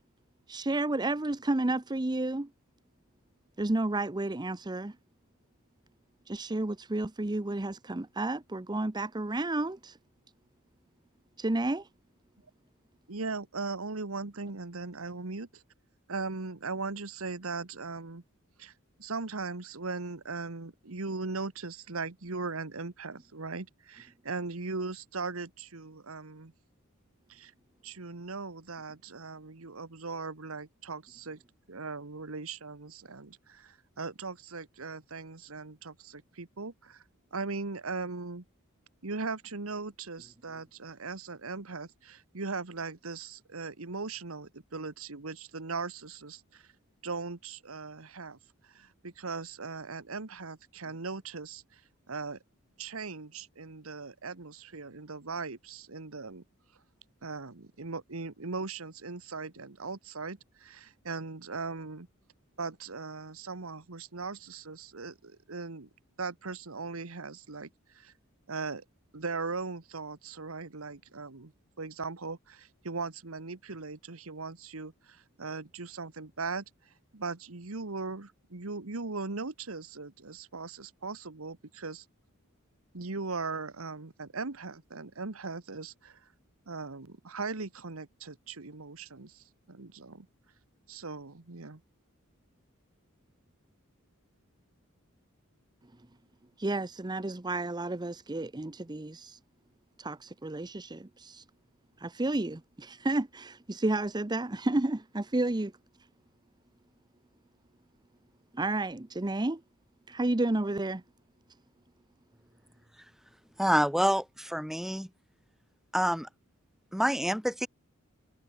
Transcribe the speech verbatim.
Share whatever is coming up for you. There's no right way to answer. Just share what's real for you, what has come up. We're going back around. Janae? Yeah, uh, only one thing, and then I will mute. Um, I want to say that um, sometimes when um, you notice like you're an empath, right? And you started to um, to know that um, you absorb like toxic um, relations and uh, toxic uh, things and toxic people. I mean, um, you have to notice that uh, as an empath, you have like this uh, emotional ability which the narcissist don't uh, have, because uh, an empath can notice uh, change in the atmosphere, in the vibes, in the um, emo- e- emotions inside and outside. And um, but uh, someone who's narcissist, uh, and that person only has like uh, their own thoughts, right? Like, um, for example, he wants to manipulate, or he wants you uh, do something bad, but you will you you will notice it as fast as possible because you are um, an empath, and empath is um, highly connected to emotions, and um, so yeah. Yes, and that is why a lot of us get into these toxic relationships. I feel you. You see how I said that? I feel you. All right, Janae, how you doing over there? Ah, well, for me, um, my empathy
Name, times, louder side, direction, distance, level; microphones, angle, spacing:
voice 1, 0.5-2.5 3.6-5.0 6.3-10.0 11.4-11.9 96.6-99.4 100.0-101.4 102.0-105.7 108.5-109.6 110.1-111.0, right 2 dB, 20° right, 0.7 m, -31 dB
voice 2, 13.1-15.6 16.1-18.2 18.6-18.7 19.0-26.5 27.3-27.5 27.8-31.4 31.7-37.0 37.3-38.4 39.0-46.7 47.0-48.4 48.6-51.8 52.1-52.4 52.8-56.4 57.2-62.1 62.6-65.9 66.2-67.7 67.9-68.1 68.5-68.8 69.1-71.5 71.8-76.6 77.1-82.0 82.9-86.2 86.7-90.3 90.9-91.8, right 4 dB, 80° right, 1.5 m, -39 dB
voice 3, 113.6-115.1 115.9-116.3 116.9-117.7, equal, ahead, 1.6 m, -27 dB
head